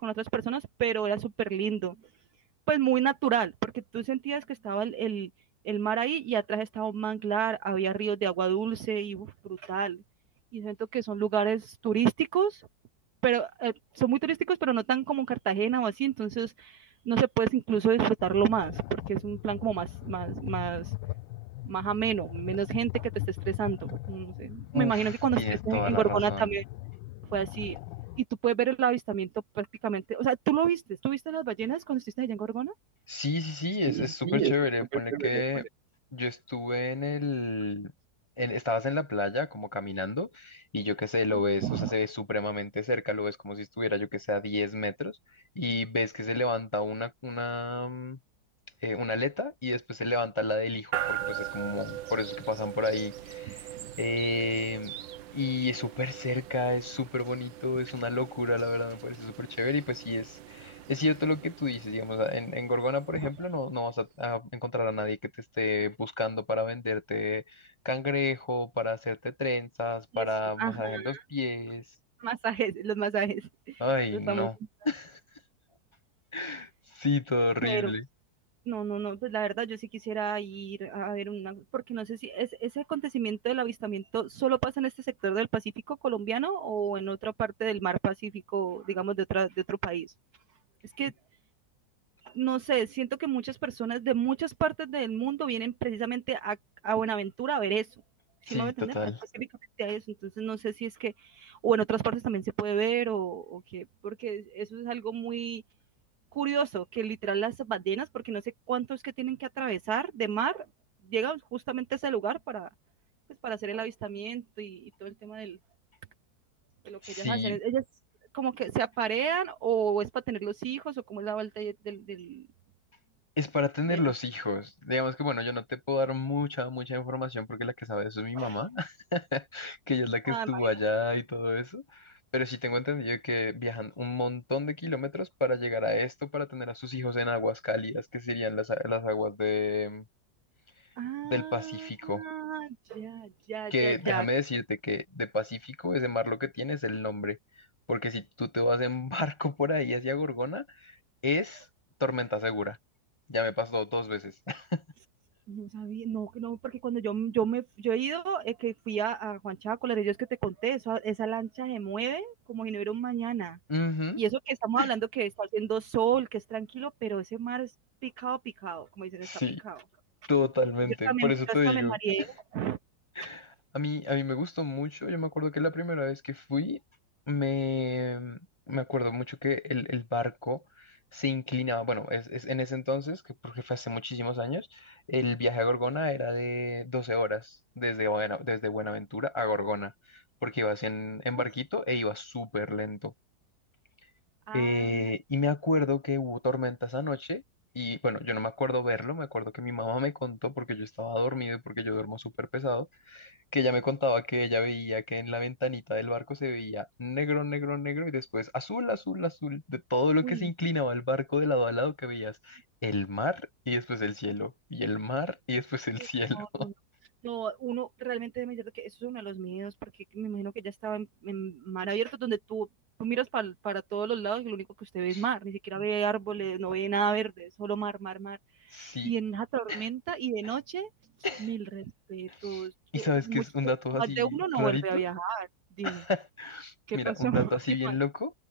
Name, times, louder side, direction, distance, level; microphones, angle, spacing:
voice 1, 0.0-2.0 2.7-5.3 5.6-10.0 10.5-12.6 13.2-20.9 21.7-26.6 27.2-27.8 28.2-29.3 29.5-32.7 33.9-34.5 34.9-35.7 41.6-41.9 53.8-53.9 63.2-63.3 70.1-70.3 70.6-71.2 72.2-73.8 74.1-74.5 77.6-77.9 78.7-90.1 91.0-91.1 92.2-96.6 96.8-97.9 98.5-99.5 99.8-105.6 106.3-110.7 111.1-112.7 113.4-115.6 116.8-117.8 118.3-122.4 123.9-124.1 128.3-128.6 130.3-130.7 141.0-144.3 155.5-163.6 164.2-167.7 168.0-169.3 169.6-169.8 171.1-172.3 172.5-172.8 191.3-191.4 194.5-195.0 210.2-210.5 216.3-216.7 217.2-219.7 220.1-222.7 223.0-228.4 228.7-230.9 231.4-233.4 234.0-235.5 235.8-236.0 236.9-237.9, right 9 dB, 65° right, 1.2 m, -31 dB
sound 1, 18.2-28.2, left 21 dB, 80° left, 1.3 m, -38 dB
voice 2, 24.7-26.5 33.1-35.6 36.1-37.9 38.4-45.2 45.5-48.2 48.8-53.7 54.0-54.9 55.3-65.3 65.6-71.8 73.8-74.5 74.8-75.2 76.3-78.0 98.5-99.2 117.0-117.6 123.4-140.0 141.3-142.2 143.7-147.4 147.9-150.9 151.2-151.7 152.0-152.8 153.3-154.8 163.7-164.2 164.8-164.9 169.2-169.6 170.3-172.3 173.2-176.8 177.3-178.4 178.7-193.1 194.5-197.4 197.7-216.7 225.1-225.2 228.7-229.1 229.7-229.8 230.4-230.5 231.2-231.5 232.3-232.7 232.9-235.0 235.8-238.3, left 2 dB, 20° left, 0.9 m, -30 dB
sound 2, 50.9-63.9, right 13 dB, 85° right, 1.7 m, -41 dB
omnidirectional pair, 2.0 m